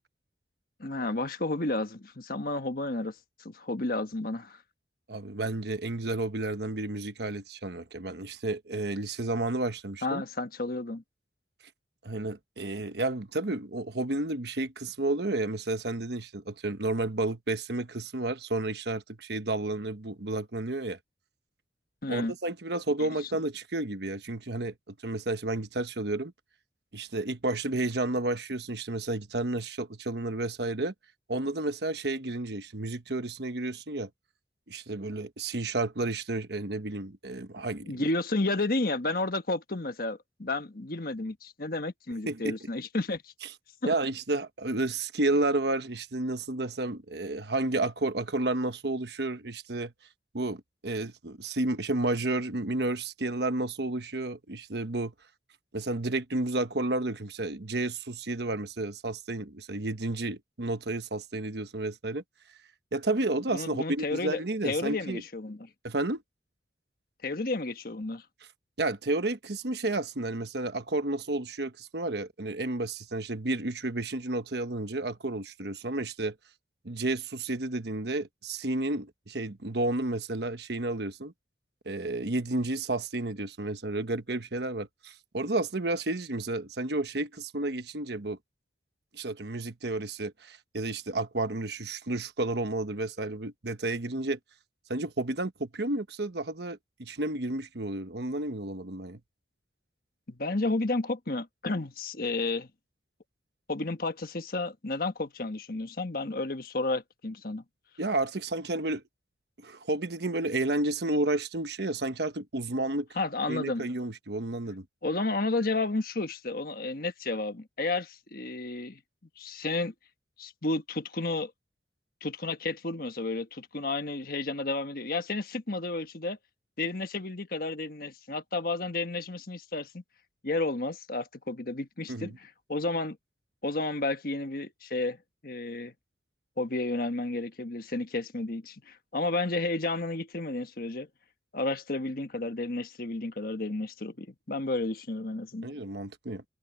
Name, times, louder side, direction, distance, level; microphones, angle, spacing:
voice 1, 0.8-3.1 3.4-4.6 10.0-11.0 22.0-22.3 23.0-23.1 37.8-43.3 43.8-43.9 63.5-65.6 67.2-68.2 100.3-102.7 103.7-107.6 113.2-113.9 115.0-119.0 119.4-119.9 120.4-121.5 122.2-126.4 126.8-130.0 130.4-133.2 133.6-135.2 135.4-135.9 136.6-141.1 141.5-145.7, left 2 dB, 55° left, 1.4 m, -32 dB
voice 2, 5.1-10.2 12.0-21.0 22.1-26.3 26.9-30.9 31.3-34.1 34.7-38.1 42.3-42.5 43.4-43.5 43.9-49.9 50.3-55.1 55.7-62.2 62.9-65.2 65.8-66.2 68.8-76.3 76.8-81.3 81.8-88.4 89.1-94.4 94.9-99.2 108.0-109.0 109.6-113.1 113.5-114.8 132.1-132.4 145.6-146.4, right 2 dB, 65° right, 1.2 m, -31 dB
head